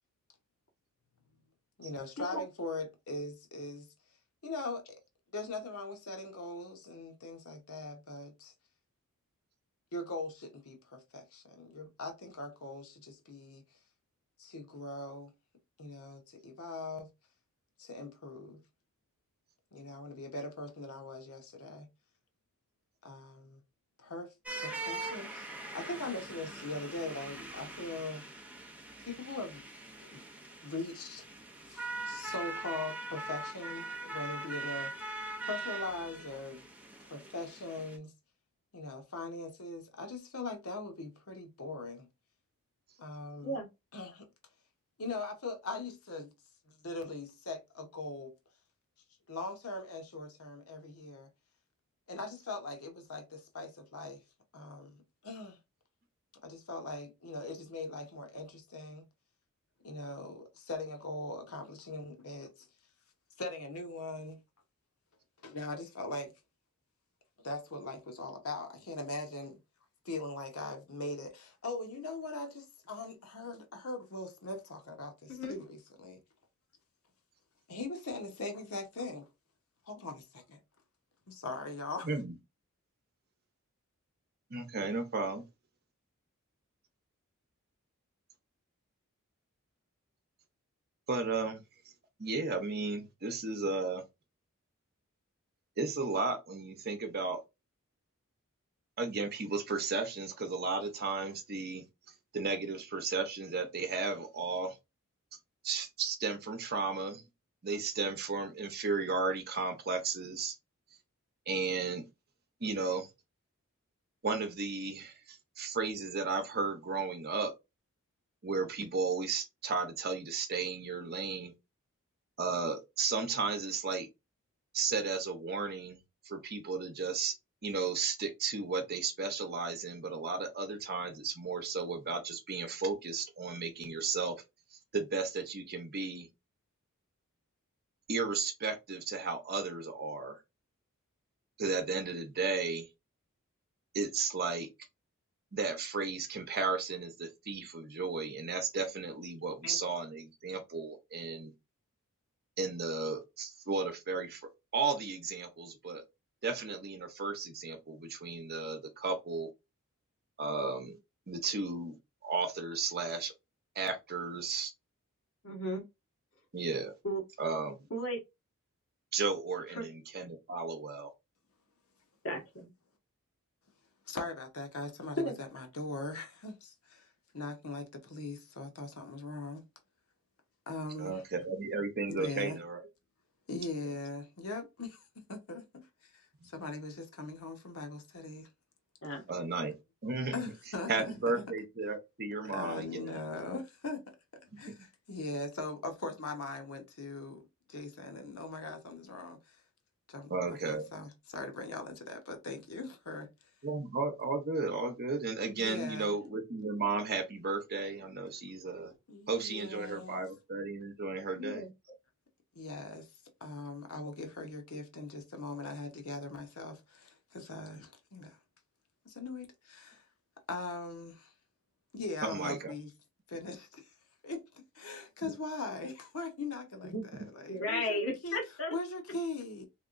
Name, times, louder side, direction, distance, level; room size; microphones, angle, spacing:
voice 1, 1.8-3.9 4.4-5.0 5.3-8.5 9.9-13.6 14.4-15.3 15.8-17.1 17.8-18.6 19.7-21.9 23.0-23.6 24.0-28.3 29.0-29.6 30.0-30.2 30.6-31.3 31.7-34.9 35.4-36.7 37.0-38.1 38.7-42.1 43.0-43.6 43.9-44.3 45.0-46.3 46.8-48.3 49.3-51.3 52.1-54.2 54.5-55.6 56.4-59.0 59.8-62.7 63.4-64.4 65.4-66.3 67.4-69.6 70.0-76.2 77.7-79.3 79.8-80.6 81.3-82.1 174.1-177.1 177.3-179.6 180.7-181.2 182.1-182.6 183.5-185.0 185.3-185.9 186.4-188.5 190.3-191.4 192.4-194.0 194.6-194.7 195.1-197.4 197.7-199.6 200.1-203.3 205.6-206.1 209.1-210.3 212.5-213.1 213.4-218.4 219.0-220.0 220.5-221.3 221.9-222.9 223.3-223.9 224.2-226.9 227.3-228.4 228.7-229.6, left 2 dB, 85° left, 1.0 m, -41 dB
sound 1, 24.5-38.0, right 2 dB, 5° right, 0.7 m, -42 dB
voice 2, 82.0-82.4 84.5-85.4 91.1-91.6 92.2-94.0 95.8-97.4 99.0-101.8 102.3-104.8 105.6-107.2 107.6-110.5 111.5-112.0 112.6-113.1 114.2-117.5 118.4-121.5 122.4-124.1 124.7-126.0 126.2-127.3 127.6-134.4 134.9-136.3 138.1-140.4 141.6-142.9 143.9-144.7 145.5-151.5 152.6-156.0 156.4-159.5 160.4-161.0 161.3-162.0 162.2-163.3 163.8-164.7 166.5-166.9 167.4-167.8 169.1-171.1 181.0-182.8 186.4-186.5 189.3-189.8 190.0-190.5 190.9-193.2 194.7-194.9 200.3-200.9 203.6-208.9 209.3-211.6 222.2-222.7 225.2-225.3, right 4 dB, 45° right, 0.9 m, -34 dB
voice 3, 165.4-165.8 167.0-167.2 167.9-168.2 169.7-169.8 172.2-172.7 175.2-175.4 189.0-189.2 211.4-211.7 226.9-227.0 227.5-228.7, left 1 dB, 65° left, 1.5 m, -35 dB
3.4 x 3.3 x 2.5 m
head